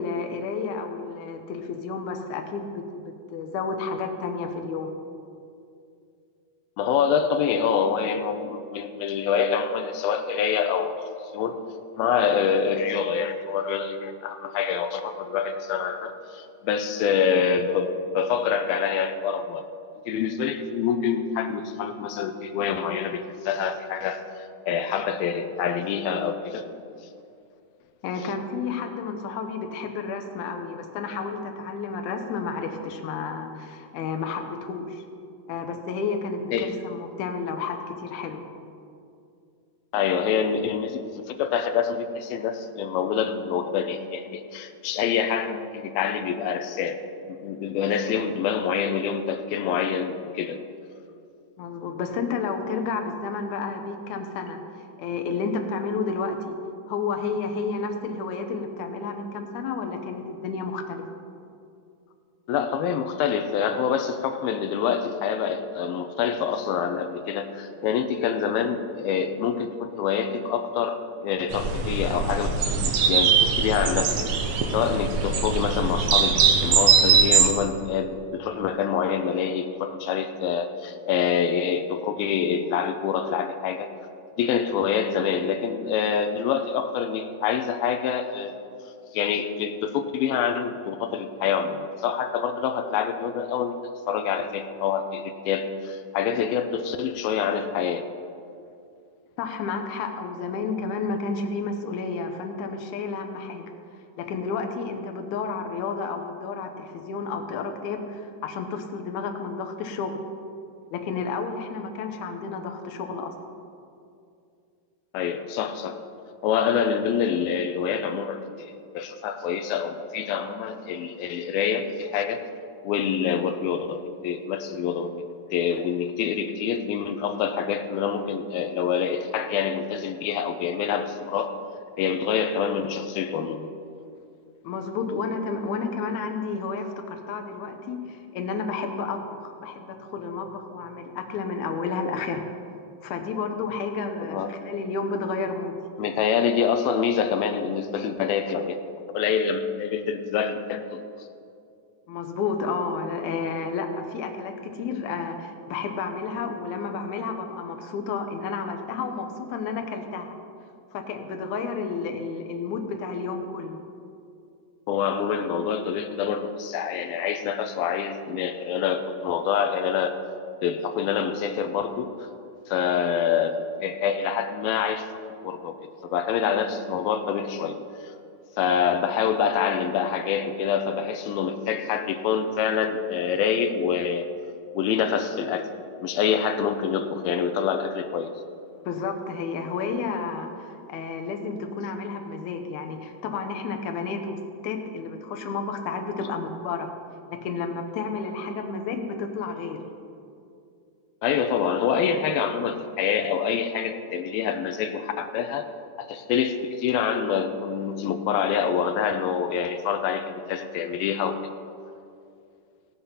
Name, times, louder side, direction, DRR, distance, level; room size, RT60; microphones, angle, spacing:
voice 1, 0.0-4.9 28.0-35.0 35.5-38.5 47.8-47.9 51.6-56.6 56.9-61.0 99.4-103.7 104.2-110.2 110.9-113.3 134.6-142.5 143.0-145.8 152.1-160.4 160.9-163.8 188.9-196.9 197.3-199.8, left 5 dB, 70° left, 5 dB, 2.0 m, -31 dB
voice 2, 6.8-10.9 11.3-11.6 12.0-17.9 18.1-19.6 20.1-24.2 24.7-26.6 36.5-36.7 39.9-47.0 47.2-50.6 62.5-72.5 72.8-76.4 76.6-83.9 84.4-88.5 89.1-93.7 94.1-98.0 115.1-116.0 116.4-122.4 122.8-125.2 125.5-131.5 132.0-133.7 144.2-144.5 146.0-148.8 149.1-151.0 164.9-170.1 170.6-172.1 172.7-173.5 173.8-175.1 175.4-175.7 176.0-177.8 178.6-184.3 184.7-185.7 186.0-188.3 201.2-205.6 206.0-211.4, left 7 dB, 90° left, 8 dB, 2.5 m, -26 dB
sound 1, 71.5-77.5, right 6 dB, 75° right, 1.5 m, -21 dB
17.0 x 7.0 x 5.6 m, 2.5 s
omnidirectional pair, 4.1 m